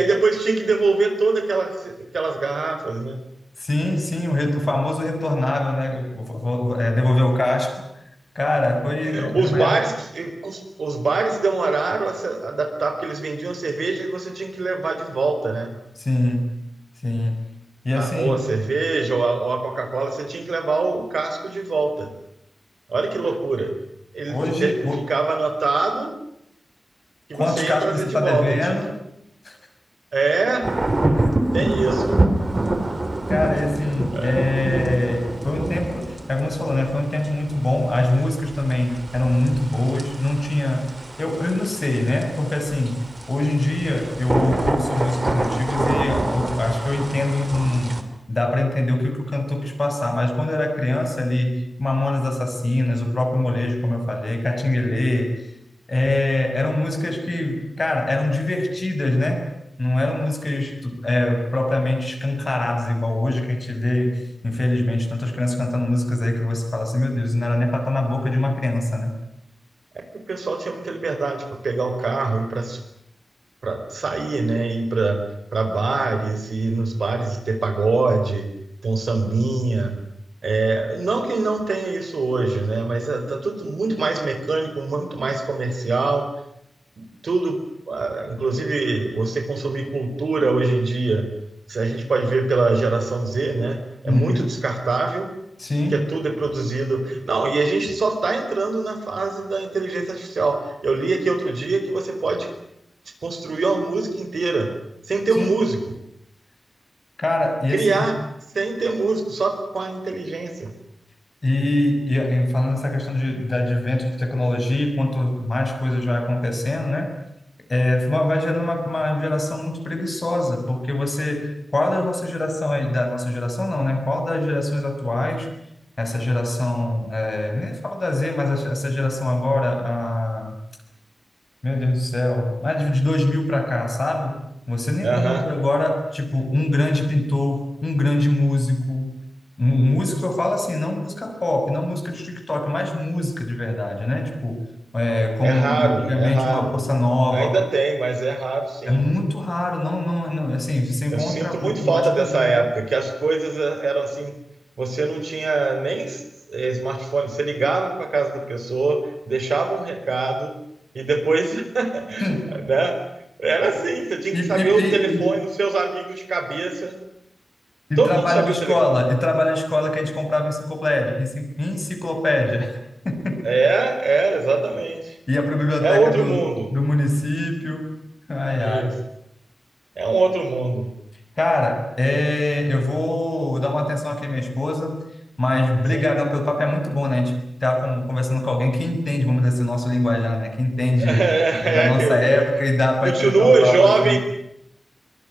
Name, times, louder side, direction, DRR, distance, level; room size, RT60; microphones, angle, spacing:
voice 1, 0.0-3.2 9.0-15.7 18.0-22.1 22.9-23.7 24.1-26.1 27.3-28.8 30.1-30.7 31.5-32.2 34.1-34.5 70.3-72.8 73.6-75.2 75.5-78.5 78.8-80.0 80.4-86.3 87.0-87.6 87.9-91.3 91.7-93.8 94.0-95.3 95.9-102.5 103.2-104.7 105.1-106.0 107.7-108.2 108.5-110.7 135.0-135.4 145.4-146.7 147.3-149.0 151.1-154.3 154.8-156.2 156.5-160.5 160.9-163.0 163.4-167.0 168.0-168.8 173.4-175.2 175.8-176.7 178.6-178.9 180.0-180.9 185.9-186.1 191.0-192.5 193.0-194.2, right 3 dB, 80° right, 6 dB, 5.0 m, -23 dB
voice 2, 3.6-7.8 8.3-9.8 16.0-16.6 17.0-17.4 17.8-18.4 24.3-25.1 27.3-29.1 29.4-29.6 31.1-31.7 33.3-48.0 48.3-55.5 55.9-59.5 59.8-69.2 94.1-94.6 95.6-96.1 105.4-105.7 107.2-108.1 111.4-117.2 117.7-125.5 126.0-130.6 131.6-134.4 134.7-139.2 139.6-144.6 144.9-147.6 148.9-152.6 162.2-162.6 163.7-163.9 164.3-165.3 167.9-172.8 173.0-173.4 175.3-178.0 178.3-179.0 181.4-185.1 185.4-191.2 191.6-194.2, left 1 dB, 40° left, 5 dB, 6.2 m, -23 dB
sound 1, 30.6-48.0, right 2 dB, 35° right, 3.2 m, -26 dB
23.5 x 22.0 x 9.5 m, 0.78 s
wide cardioid pair, 100°, 0 cm